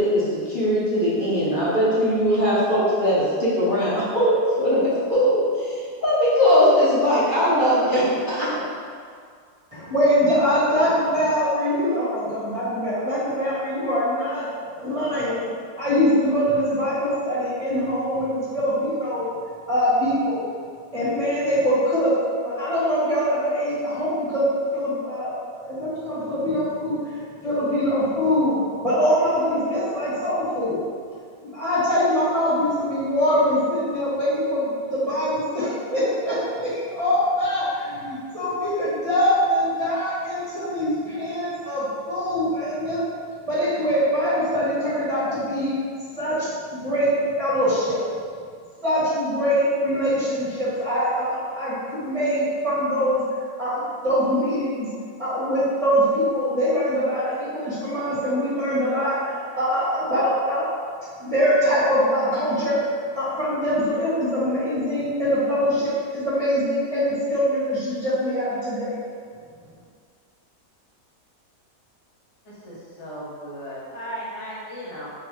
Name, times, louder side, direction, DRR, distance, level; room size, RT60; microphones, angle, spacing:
voice 1, 0.0-8.5, equal, 40° left, -10 dB, 0.8 m, -20 dB
voice 2, 9.7-14.4 14.8-15.5 15.8-19.3 19.7-20.4 20.9-22.1 22.4-27.0 27.4-28.6 28.8-30.8 31.5-43.0 43.5-45.7 46.2-48.0 48.8-53.2 53.6-54.9 55.2-60.7 61.2-62.8 63.2-69.0, equal, 25° right, -11 dB, 0.9 m, -23 dB
voice 3, 72.4-75.1, equal, 65° left, -7 dB, 1.6 m, -36 dB
2.9 x 2.9 x 4.5 m, 2.1 s
omnidirectional pair, 1.9 m